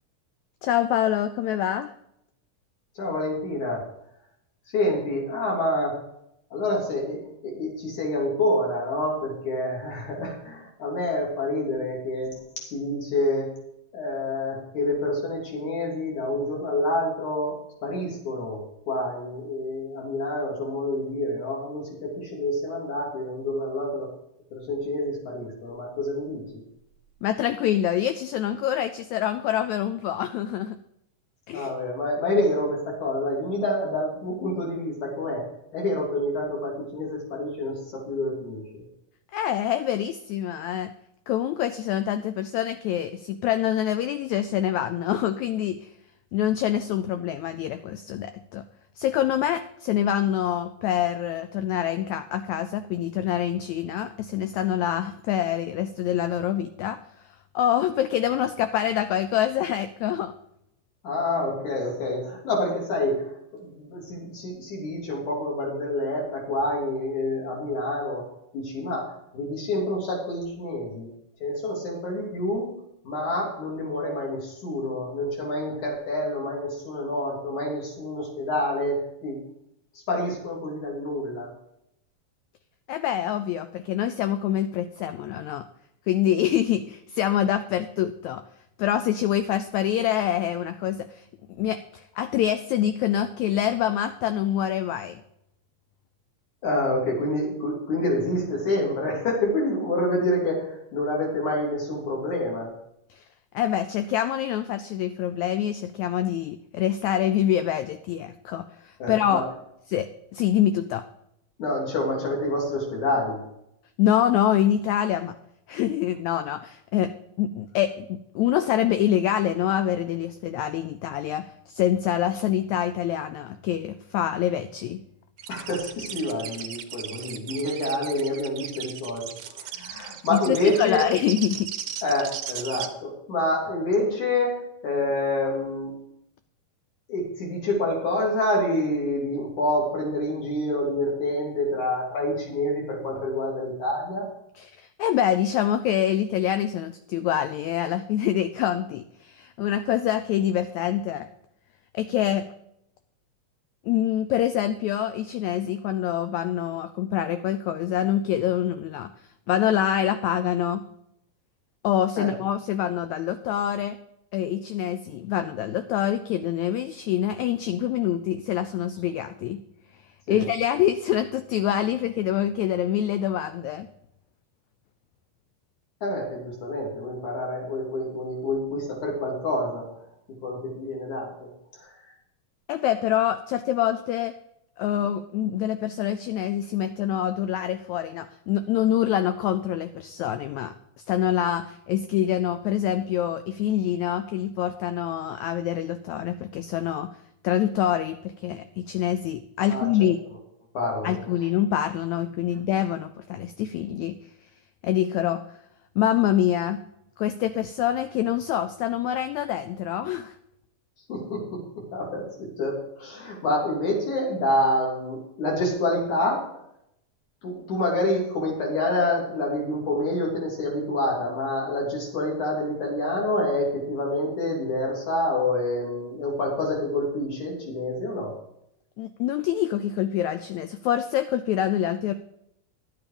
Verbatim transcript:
Ciao Paolo, come va? Ciao Valentina, senti, ah ma allora se, e- e ci sei ancora, no? Perché a me fa ridere che si dice eh, che le persone cinesi da un giorno all'altro spariscono qua in- eh, a Milano, c'è un modo di dire, no? Non si capisce dove siano andati, da un giorno all'altro le persone cinesi spariscono, ma cosa mi dici? Ma tranquillo, io ci sono ancora e ci sarò ancora per un po'. Ah, beh, ma, ma è vero questa cosa? Dai, dimmi da- dal tuo punto di vista com'è? È vero che ogni tanto qualche cinese sparisce e non si sa più dove finisce? Eh, è verissima. eh. Comunque ci sono tante persone che si prendono le valigie e se ne vanno, quindi non c'è nessun problema a dire questo detto. Secondo me se ne vanno per tornare in ca- a casa, quindi tornare in Cina e se ne stanno là per il resto della loro vita, o perché devono scappare da qualcosa, ecco. Ah, ok, ok. No, perché sai, si, si- si dice un po' come barzelletta qua in- eh, a Milano, dici, ma vedi sempre un sacco di cinesi, ce ne sono sempre di più, ma non ne muore mai nessuno, non c'è mai un cartello, mai nessuno è morto, mai nessuno in ospedale, quindi spariscono così dal nulla. Eh beh, è ovvio, perché noi siamo come il prezzemolo, no? Quindi siamo dappertutto. Però se ci vuoi far sparire è una cosa... mi- A Trieste dicono che l'erba matta non muore mai. Ah, ok, quindi, qui- quindi resiste sempre, quindi vorrebbe dire che non avete mai nessun problema. Eh beh, cerchiamo di non farci dei problemi e cerchiamo di restare vivi e vegeti, ecco. Eh, ma Però, se... sì, dimmi tutto. no, dicevo, ma c'avete i vostri ospedali? No, no, in Italia, ma no, no, eh, eh, uno sarebbe illegale, no, avere degli ospedali in Italia senza la sanità italiana che fa le veci. Sì, sì, ma di- poi così, di illegale ne abbiamo viste di cose. Di Ma tutti i invece, colori. eh, esatto, ma invece ehm, e si dice qualcosa di, di un po' prendere in giro, divertente tra, tra i cinesi per quanto riguarda l'Italia? E beh, diciamo che gli italiani sono tutti uguali, e alla fine dei conti. Una cosa che è divertente è che Mm, per esempio, i cinesi quando vanno a comprare qualcosa non chiedono nulla, vanno là e la pagano. O se Eh, no, se vanno dal dottore, eh, i cinesi vanno dal dottore, chiedono le medicine e in cinque minuti se la sono sbrigati. Gli sì. italiani sono tutti uguali perché devono chiedere mille domande. Eh beh, eh, giustamente, vuoi imparare, vuoi, vuoi, vuoi, vuoi, vuoi sapere qualcosa di quello che ti viene dato. E beh, però certe volte eh, delle persone cinesi si mettono ad urlare fuori, no? N- non urlano contro le persone, ma stanno là e sgridano, per esempio, i figli, no? Che li portano a vedere il dottore perché sono traduttori, perché i cinesi, Ah, alcuni, certo, parlano. alcuni non parlano e quindi devono portare sti figli e dicono, mamma mia, queste persone che non so, stanno morendo dentro. Vabbè, sì, certo. Ma invece da, la gestualità, tu, tu magari come italiana la vedi un po' meglio, te ne sei abituata, ma la gestualità dell'italiano è effettivamente diversa o è, è un qualcosa che colpisce il cinese o no? N- Non ti dico chi colpirà il cinese, forse colpiranno gli altri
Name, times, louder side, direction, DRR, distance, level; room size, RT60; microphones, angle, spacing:
voice 1, 0.6-1.9 27.2-30.8 31.5-31.7 39.3-40.9 41.3-45.9 46.3-48.6 49.0-57.0 57.5-60.3 82.9-85.6 86.1-88.4 88.8-95.2 103.1-103.2 103.5-109.4 109.9-111.0 114.0-115.4 115.7-117.1 117.4-125.0 130.3-131.7 144.6-151.3 151.9-152.5 153.9-159.1 159.5-160.8 161.8-164.0 164.3-169.6 170.3-173.9 182.7-184.3 184.8-190.7 191.1-197.1 197.4-200.2 201.0-204.2 204.8-205.4 206.0-206.8 207.2-210.4 229.0-232.1, left 11 dB, 85° left, 11 dB, 1.6 m, -25 dB
voice 2, 3.0-3.8 4.7-6.0 6.5-12.3 12.6-13.5 13.9-18.6 18.9-24.1 24.5-26.6 31.5-35.4 35.7-38.9 61.0-68.2 68.5-71.1 71.4-72.7 73.0-79.4 80.1-81.5 96.6-102.7 109.0-109.4 111.6-113.4 125.5-131.1 132.0-136.0 137.1-144.3 162.2-162.3 170.3-170.5 176.0-179.9 180.4-181.5 181.8-181.9 199.7-200.1 200.7-201.2 211.1-211.4 211.8-212.2 212.6-216.4 217.4-228.3, left 1 dB, 60° left, -2 dB, 4.5 m, -27 dB
sound 1, 125.4-132.9, right 10 dB, 75° right, 1.5 m, -36 dB
11.5 x 8.7 x 5.1 m, 0.77 s
omnidirectional pair, 3.8 m